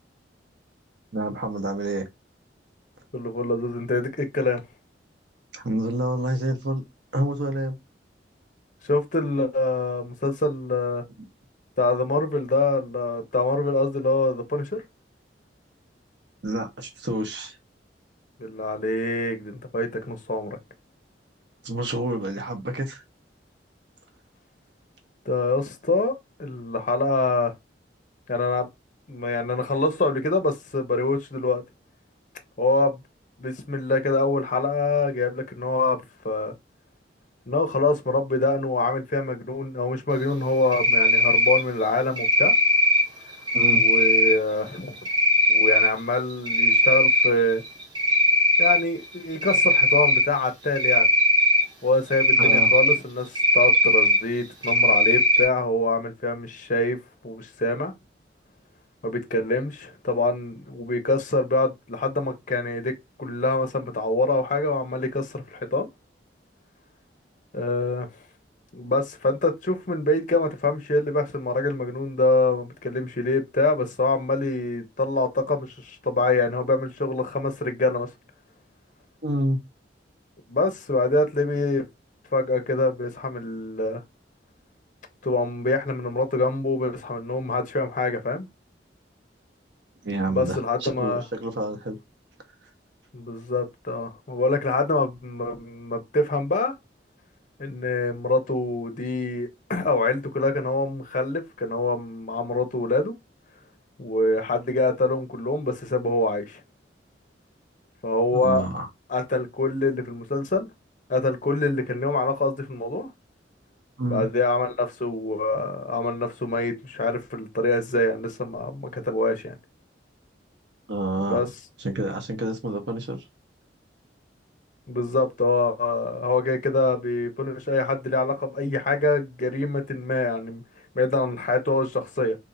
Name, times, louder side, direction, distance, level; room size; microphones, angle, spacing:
voice 1, 1.1-2.0 5.5-6.8 7.1-7.7 16.4-17.5 21.6-23.0 43.5-43.8 52.4-52.7 79.2-79.6 90.0-92.0 108.4-108.9 114.0-114.3 120.9-121.5 121.8-123.2, right 1 dB, 70° right, 1.1 m, -28 dB
voice 2, 3.1-4.6 8.8-11.0 11.8-14.8 18.4-20.6 25.3-27.5 28.3-28.7 29.1-31.6 32.6-33.0 33.4-36.0 36.2-36.5 37.5-42.5 43.7-45.0 45.5-47.6 48.6-51.0 51.8-57.0 57.2-57.9 59.0-62.9 63.2-65.9 67.5-68.1 68.7-78.1 80.5-81.8 82.3-84.0 85.2-88.5 90.3-91.2 93.1-96.7 97.6-103.1 104.0-106.6 108.0-108.7 109.1-110.7 111.1-113.1 114.1-119.5 121.3-121.5 124.9-130.6 130.9-132.4, left 2 dB, 45° left, 0.7 m, -25 dB
Cricket, 40.7-41.6 42.2-43.0 43.5-44.3 45.0-45.9 46.3-47.3 47.6-48.8 49.4-50.2 50.7-51.6 52.1-52.9 53.3-54.2 54.6-55.4, left 1 dB, 25° right, 1.5 m, -18 dB
2.9 x 2.7 x 3.9 m
head